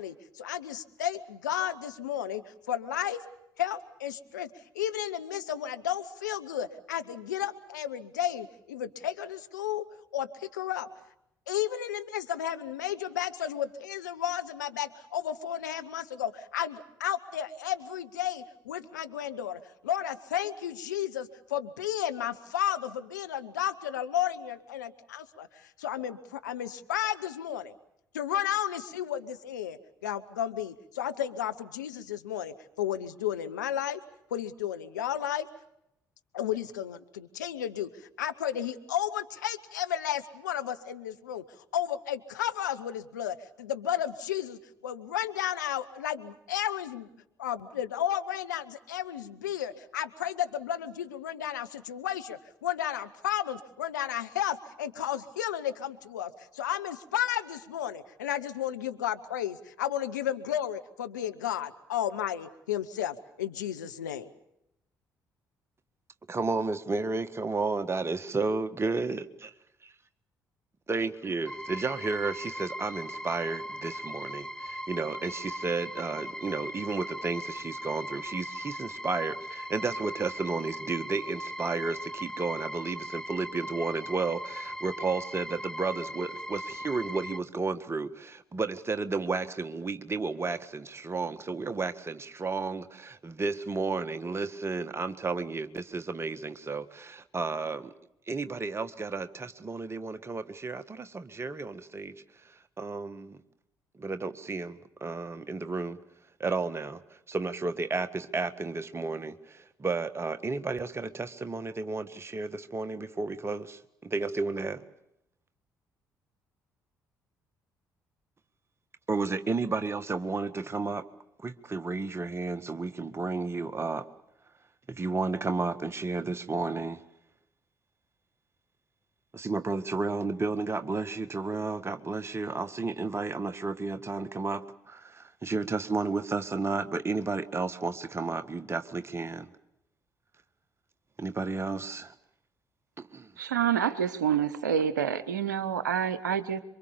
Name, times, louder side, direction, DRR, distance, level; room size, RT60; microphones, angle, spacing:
voice 1, 0.0-3.2 3.6-9.9 10.1-10.9 11.5-27.7 28.1-34.0 34.3-35.5 36.3-47.1 47.4-64.3, left 10 dB, 75° left, 8 dB, 1.1 m, -33 dB
voice 2, 66.3-69.5 70.9-97.9 98.3-102.1 102.5-103.4 104.0-106.0 106.4-107.0 107.3-114.8 119.1-121.1 121.4-124.1 124.9-127.0 129.3-139.5 141.2-142.1 143.0-143.3, right 3 dB, 25° right, 10 dB, 1.7 m, -32 dB
sound 1, 71.5-87.4, equal, 5° left, 1.0 m, -39 dB
voice 3, 143.4-146.6, right 8 dB, 80° right, 15 dB, 0.9 m, -27 dB
27.0 x 24.0 x 7.1 m, 0.83 s
figure-of-eight pair, 45°, 10 cm